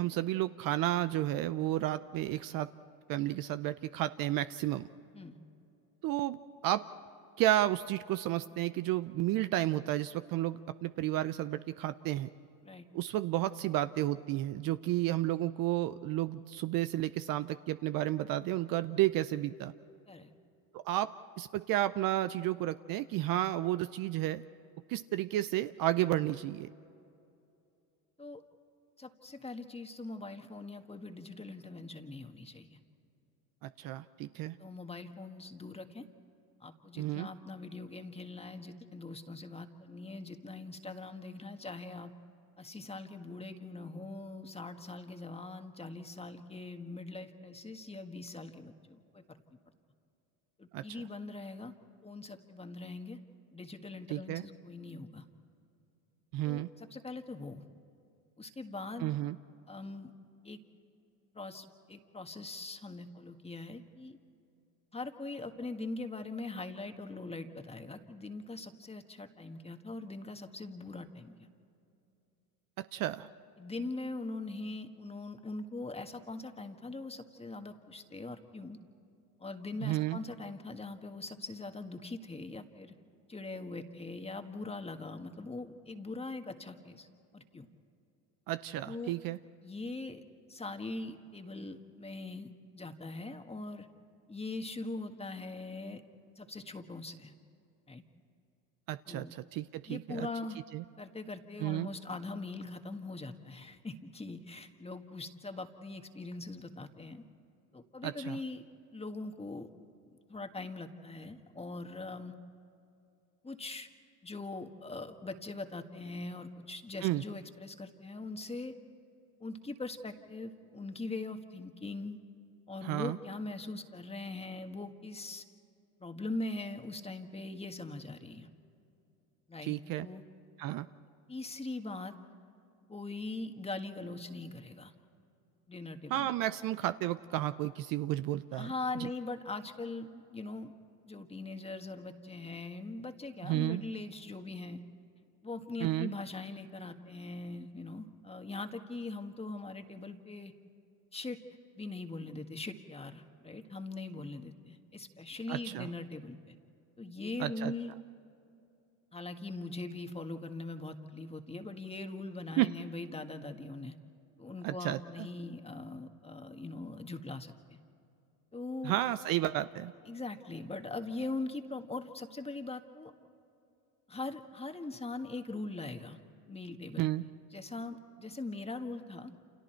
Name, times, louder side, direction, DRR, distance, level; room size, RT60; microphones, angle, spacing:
voice 1, 0.0-2.7 3.1-4.9 6.0-6.8 7.4-12.3 12.9-19.7 20.7-21.1 21.4-24.4 24.9-26.7 33.6-34.6 37.0-37.3 50.7-50.8 54.1-54.4 56.3-56.7 59.0-59.4 72.8-73.3 79.8-80.2 88.5-89.4 98.9-100.3 100.7-100.8 101.6-101.9 108.0-108.4 117.0-117.2 122.8-123.2 129.6-130.1 130.6-130.9 136.1-138.7 139.0-139.1 143.4-143.8 145.8-146.1 155.5-155.9 157.4-157.7 162.6-162.7 164.6-165.0 168.8-169.9 177.0-177.2, right 15 dB, 50° right, 13 dB, 0.6 m, -32 dB
voice 2, 29.0-32.8 34.6-36.1 36.6-42.1 42.6-49.2 50.6-51.7 52.0-53.2 53.5-55.2 56.4-57.6 58.4-59.1 59.7-60.1 60.4-60.6 61.3-64.2 64.9-71.4 73.6-78.8 79.4-83.0 83.3-87.1 87.3-87.7 88.9-89.1 89.6-90.2 90.5-92.5 92.8-93.9 94.3-96.0 96.3-97.3 97.9-98.0 99.1-99.3 99.9-100.6 101.0-107.2 107.7-108.6 108.9-109.7 110.3-112.3 113.4-113.9 114.2-118.8 119.4-122.2 122.7-125.4 126.0-128.5 129.5-130.2 131.3-132.1 132.9-134.9 135.7-136.3 138.6-140.7 141.0-144.8 145.4-150.5 151.1-151.4 151.7-156.5 157.0-158.0 159.1-164.0 164.4-167.8 168.5-169.0 170.0-173.1 174.1-176.2 176.5-177.1 177.5-179.3, left 2 dB, 15° left, 6 dB, 1.6 m, -42 dB
29.0 x 28.0 x 4.5 m, 2.7 s
hypercardioid pair, 90°, 46 cm